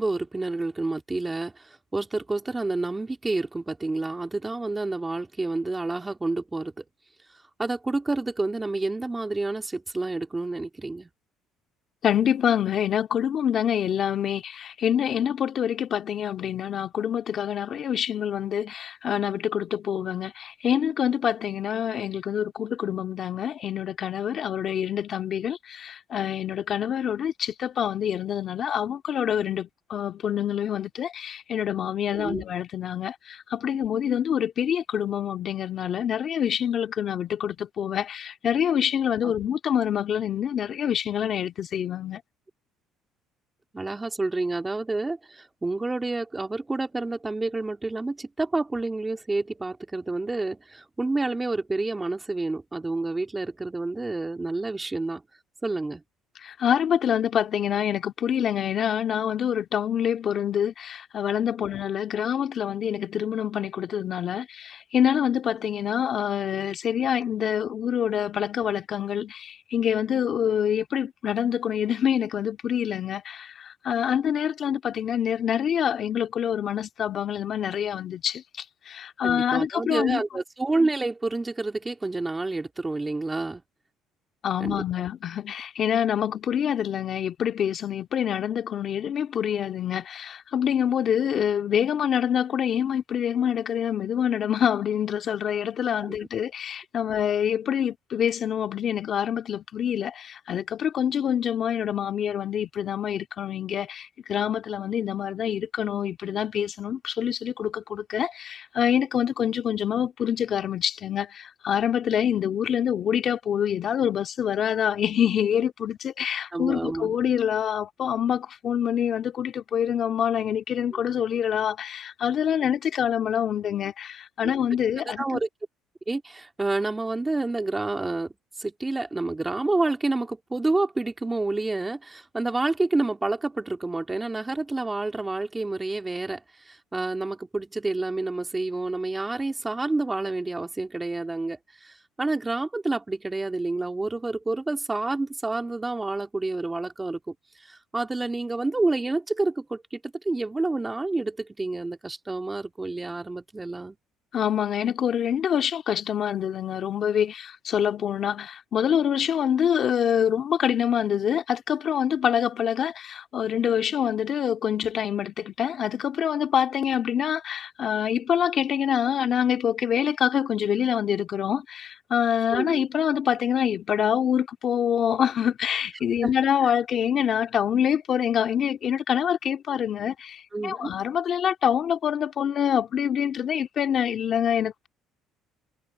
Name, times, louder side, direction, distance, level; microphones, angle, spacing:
voice 1, 0.0-6.7 7.6-11.1 32.2-32.4 39.2-39.4 43.7-55.2 55.6-56.0 79.2-83.6 84.6-84.8 96.0-96.2 116.5-117.2 124.4-124.5 125.2-125.5 126.1-128.3 128.6-136.4 136.7-147.3 147.6-154.0 172.5-172.8 180.5-180.9, right 2 dB, 15° right, 3.6 m, -29 dB
voice 2, 12.0-42.2 56.4-80.2 84.4-125.4 154.3-184.9, left 9 dB, 50° left, 2.3 m, -26 dB
cardioid pair, 110°, 0 cm